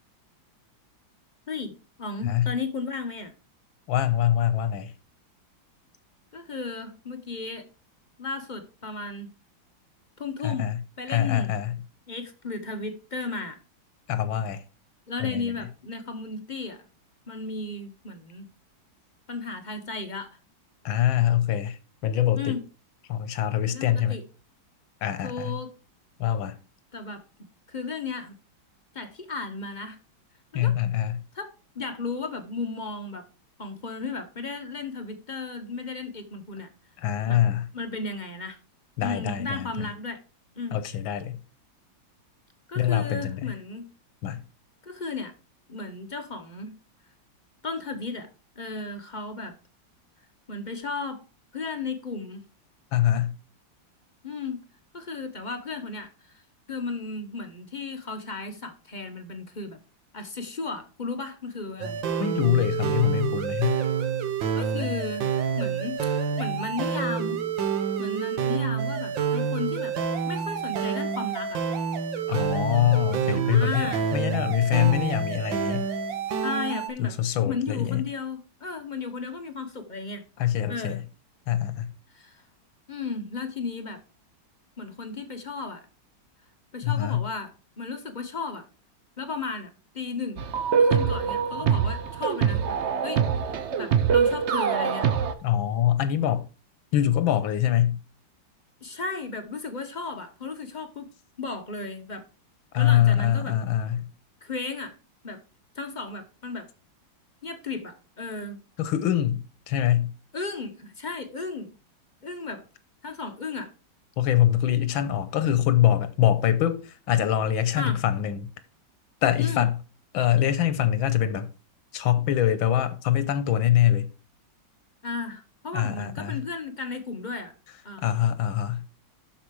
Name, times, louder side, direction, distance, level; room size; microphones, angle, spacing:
voice 1, 2.0-3.3 6.3-7.7 8.2-9.3 10.2-11.5 12.1-13.6 15.1-16.9 17.3-18.5 19.3-20.4 22.3-22.6 23.7-24.2 25.2-25.7 26.9-27.2 27.7-28.4 28.9-30.0 30.5-30.8 31.3-33.3 33.6-36.7 37.3-37.4 37.7-38.6 39.0-40.2 40.5-40.8 42.7-43.9 44.8-45.3 45.7-46.8 47.6-48.3 48.6-49.6 50.5-51.2 51.5-52.4 54.2-54.7 54.9-56.4 56.7-59.8 60.1-62.0 64.5-65.3 65.6-67.4 68.0-69.9 70.2-71.6 73.4-74.1 76.4-77.2 77.4-80.2 80.7-81.0 82.1-82.4 82.9-84.0 84.8-85.9 86.7-88.7 89.2-90.4 90.8-93.2 93.8-95.1 98.8-101.1 101.4-102.2 102.7-103.6 104.4-104.9 105.2-105.4 105.7-106.7 107.4-108.6 110.3-111.7 112.2-112.6 113.0-113.7 117.7-118.0 119.4-119.7 125.0-127.5 127.8-128.0, left 3 dB, 35° left, 0.7 m, -34 dB
voice 2, 3.9-4.9 10.4-10.8 11.1-11.7 14.1-14.6 15.2-15.6 20.8-22.6 23.1-24.2 25.0-25.6 26.2-26.5 30.5-31.2 37.0-37.7 39.0-39.9 40.7-41.4 42.8-43.5 44.2-44.4 52.9-53.3 62.2-63.8 72.3-75.9 77.0-78.0 80.4-81.0 81.5-81.9 86.8-87.3 95.4-96.4 96.9-98.0 102.7-104.1 108.8-110.1 114.2-118.5 119.2-119.8 120.1-121.5 121.9-124.1 125.7-126.4 128.0-128.8, left 11 dB, 90° left, 1.7 m, -24 dB
sound 1, 61.8-76.9, right 6 dB, 75° right, 1.7 m, -28 dB
sound 2, 90.4-95.3, right 7 dB, 55° right, 0.7 m, -24 dB
7.4 x 6.7 x 4.7 m
omnidirectional pair, 2.1 m